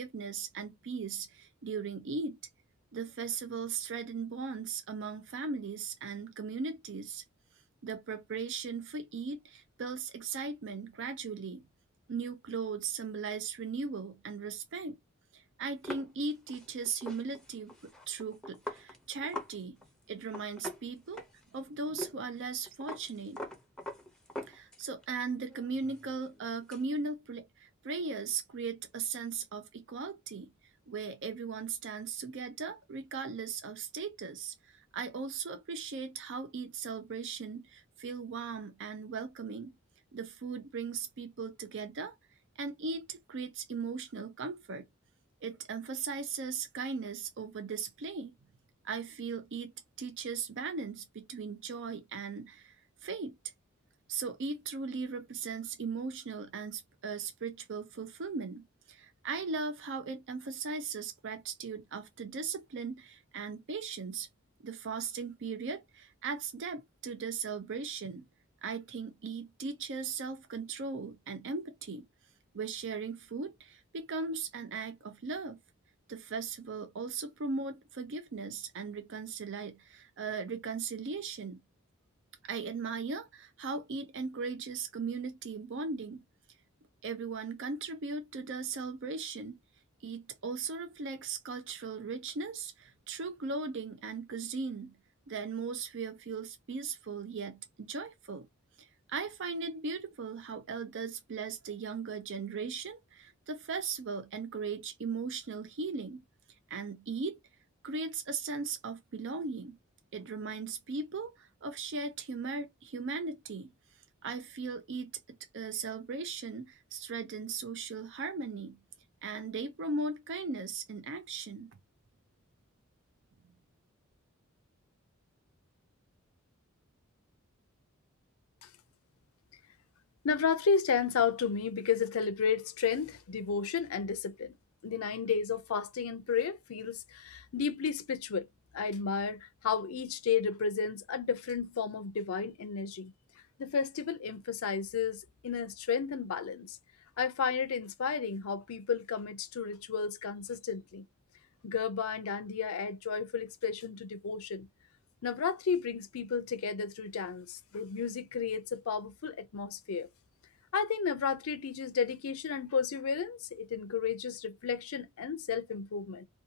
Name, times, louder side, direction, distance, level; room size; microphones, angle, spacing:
voice 1, 0.0-2.4 2.9-7.2 7.8-11.7 12.1-15.0 15.3-19.8 20.1-21.2 21.5-23.4 24.5-30.5 30.9-39.7 40.1-42.2 42.6-44.9 45.4-48.3 48.8-52.8 53.0-53.4 54.1-64.3 64.6-68.3 68.6-72.1 72.5-75.6 76.1-81.6 82.4-86.2 87.0-89.6 90.0-94.9 95.3-98.5 98.8-106.2 106.7-107.4 107.8-109.8 110.1-113.7 114.2-115.1 115.5-118.8 119.2-121.7, right 4 dB, 60° right, 0.5 m, -38 dB
sound 1, 15.8-19.6 19.8-19.9 20.2-21.6 22.0-22.2 22.4-25.0 25.4-26.8, left 1 dB, 5° left, 0.6 m, -43 dB
voice 2, 130.2-134.5 134.8-138.5 138.7-143.1 143.6-146.8 147.2-151.0 151.6-154.7 155.2-160.1 160.7-166.2, left 6 dB, 85° left, 0.5 m, -32 dB
2.6 x 2.3 x 2.7 m
head